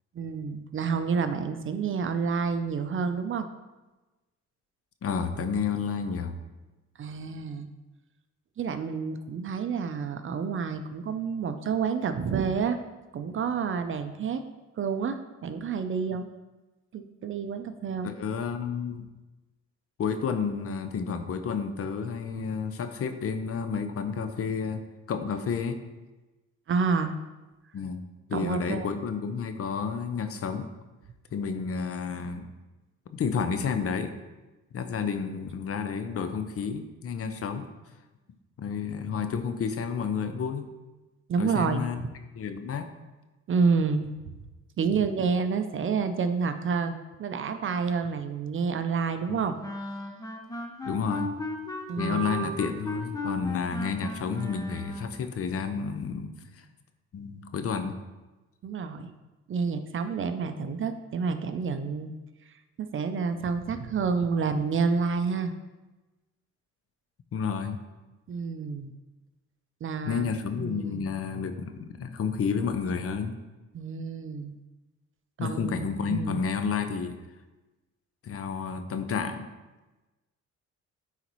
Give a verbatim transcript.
Ừm, là hầu như là bạn sẽ nghe online nhiều hơn, đúng hông? Ờ, tớ nghe online nhiều. À, với lại mình cũng thấy là ở ngoài cũng có một số quán cà phê á, cũng có, a, đàn hát luôn á, bạn có hay đi hông? Đi có đi quán cà phê hông? Tớ um, cuối tuần à, thỉnh thoảng cuối tuần tớ hay à, sắp xếp đến à, mấy quán cà phê à, cộng cà phê ấy. À, Ừ. Thì cộng ở cà phê. đấy cuối tuần cũng hay có nhạc sống, thì mình à, cũng thỉnh thoảng đi xem đấy, dắt gia đình ra đấy đổi không khí nghe nhạc sống, rồi hòa chung không khí xem với mọi người cũng vui, Đúng rồi xem rồi. à, người cũng hát. Ừm, kiểu như nghe nó sẽ chân thật hơn, nó đã tai hơn là mình nghe online, đúng không? Đúng rồi, nghe Ừm. online là tiện thôi, còn à, nghe nhạc sống thì mình phải sắp xếp thời gian ừ, cuối tuần. Đúng rồi, nghe nhạc sống để mà thưởng thức, để mà cảm nhận nó sẽ ra sâu sắc hơn là mình nghe online ha. Đúng rồi, Ừm, nghe là nhạc sống thì mình à, được không khí với mọi người hơn, ừm, với khung còn cảnh xung quanh, còn nghe online thì theo à, tâm trạng.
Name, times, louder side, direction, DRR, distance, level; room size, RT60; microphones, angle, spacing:
voice 1, 0.1-3.5 7.0-7.7 8.6-12.8 13.1-14.4 14.8-16.3 16.9-18.1 26.7-27.2 28.3-28.9 41.3-42.1 43.5-44.3 44.8-49.5 51.9-52.5 58.6-59.1 59.5-62.1 62.8-65.5 68.3-68.9 69.8-70.2 70.6-71.1 73.7-74.5 75.4-76.5, right 5 dB, 45° right, 9 dB, 0.5 m, -29 dB
voice 2, 5.0-6.4 18.0-19.1 20.0-24.8 25.1-25.8 27.7-28.0 28.3-30.7 31.3-32.5 33.1-34.1 34.7-37.6 38.6-40.7 41.4-42.0 42.3-42.9 44.8-45.0 49.3-49.4 50.8-51.3 52.0-56.7 57.1-57.9 67.3-67.8 70.0-73.4 75.4-77.2 78.2-79.5, left 6 dB, 50° left, 8 dB, 0.7 m, -31 dB
sound 1, 49.6-55.3, left 1 dB, 10° left, 0.8 m, -35 dB
9.3 x 4.1 x 3.0 m, 1.1 s
cardioid pair, 90°, 30 cm